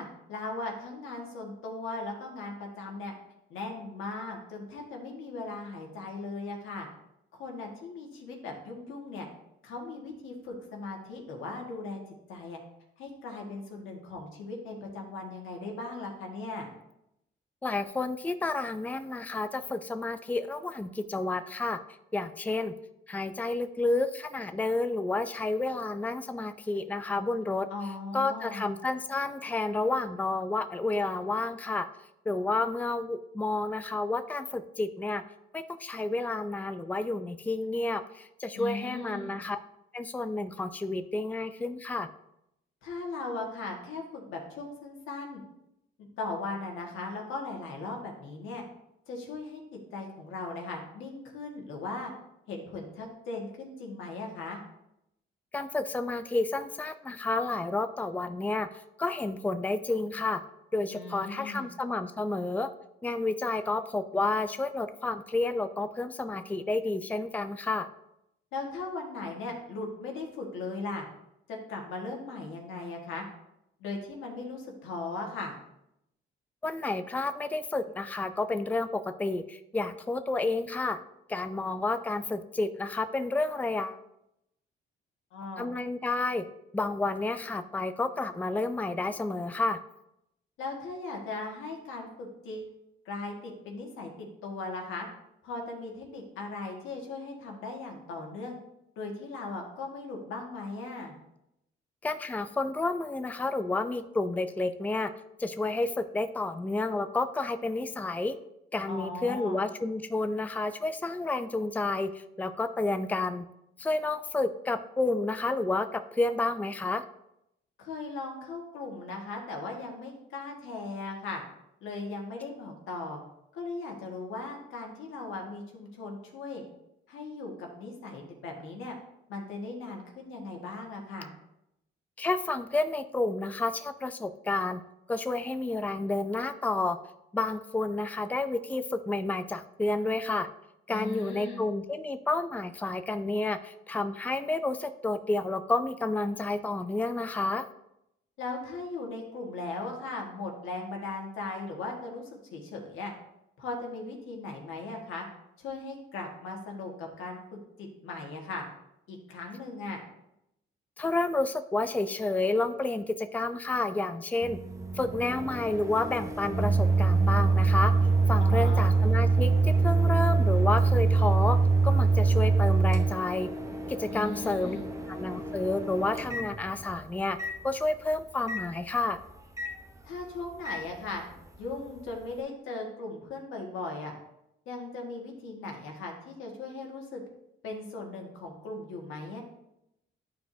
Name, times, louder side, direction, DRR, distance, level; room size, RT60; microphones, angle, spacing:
voice 1, 0.0-3.1 3.5-6.9 7.3-9.3 9.6-12.0 12.3-12.6 13.0-16.7 27.7-28.7 38.5-39.3 42.8-45.4 46.2-48.6 49.1-52.1 52.5-54.6 60.9-61.7 68.5-71.0 71.5-73.2 73.8-75.6 85.3-85.7 90.6-92.7 93.0-95.1 95.4-98.6 98.9-101.1 108.9-109.6 117.8-121.4 121.8-123.2 123.5-126.6 127.1-129.0 129.3-131.3 140.9-141.7 148.4-153.1 153.6-155.3 155.6-158.6 159.1-160.0 168.3-168.9 174.1-174.9 180.0-181.2 181.5-184.1 184.6-187.2 187.6-189.4, left 3 dB, 90° left, 1 dB, 1.6 m, -38 dB
voice 2, 17.6-21.8 22.1-22.7 23.1-27.7 28.1-31.9 32.3-35.2 35.5-39.6 39.9-42.1 55.5-58.7 59.0-60.4 60.7-62.7 63.0-67.9 76.6-81.0 81.3-84.0 85.6-86.4 86.7-89.8 102.0-105.1 105.4-108.4 108.7-112.1 112.4-113.4 113.8-117.0 132.2-134.8 135.1-137.0 137.3-140.5 140.9-147.6 161.0-164.6 164.9-167.9 168.3-171.6 171.8-173.5 173.9-174.8 175.1-177.4 177.6-179.2, left 2 dB, 10° left, 9 dB, 0.4 m, -30 dB
Microwave oven, 164.4-177.0 177.4-177.6 178.5-178.6 179.6-179.7 180.7-180.8, right 4 dB, 15° right, 0.8 m, -25 dB
11.0 x 4.6 x 2.7 m, 0.82 s
cardioid pair, 90°, 20 cm